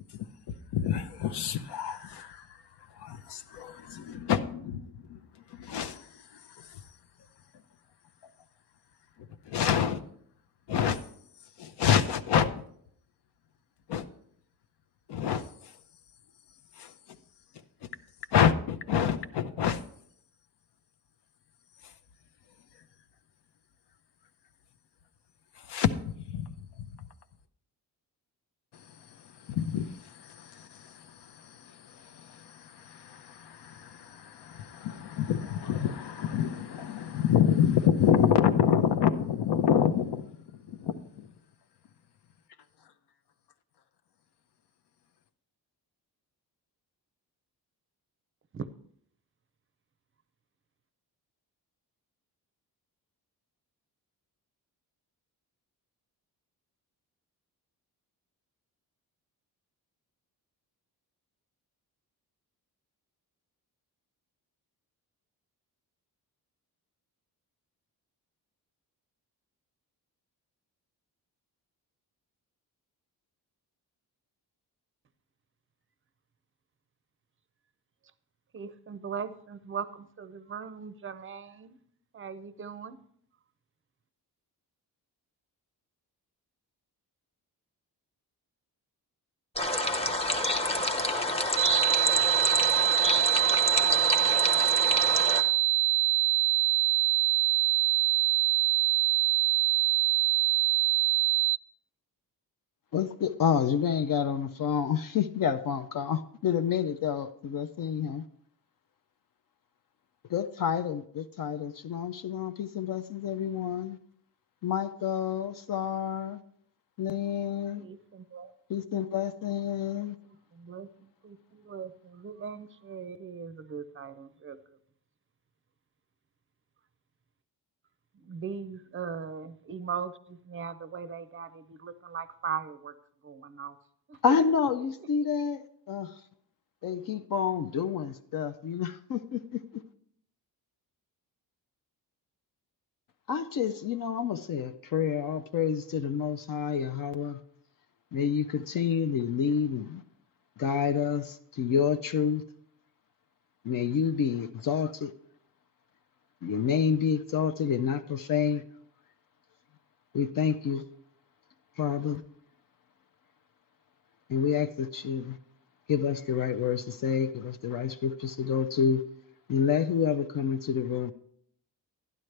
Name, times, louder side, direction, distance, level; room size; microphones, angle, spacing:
voice 1, 0.7-2.5 3.0-5.2 5.5-6.1 9.5-10.0 10.7-11.0 11.6-12.5 13.9-14.0 15.1-15.5 16.8-16.9 18.3-19.8 25.7-25.9 26.3-26.5 29.5-29.9 30.2-31.0 31.4-40.4 40.7-41.3, left 9 dB, 85° left, 0.7 m, -27 dB
voice 2, 78.5-81.8 82.1-83.0 117.8-118.5 120.5-124.8 128.1-132.9 133.2-133.8 134.1-134.2, right 7 dB, 35° right, 0.4 m, -39 dB
sound 1, 89.6-95.4, left 1 dB, 15° left, 0.7 m, -28 dB
sound 2, 91.6-101.6, right 15 dB, 90° right, 0.5 m, -24 dB
voice 3, 102.9-108.2 110.3-114.0 114.6-116.4 117.0-117.8 118.7-120.2 134.2-136.2 136.8-139.8 143.3-147.4 148.1-150.0 150.6-152.4 153.6-155.1 156.4-158.6 160.1-160.8 161.8-162.2 164.3-165.4 165.9-169.0 169.5-171.1, left 7 dB, 55° left, 0.5 m, -29 dB
12.0 x 10.5 x 3.3 m
wide cardioid pair, 175°, 40 cm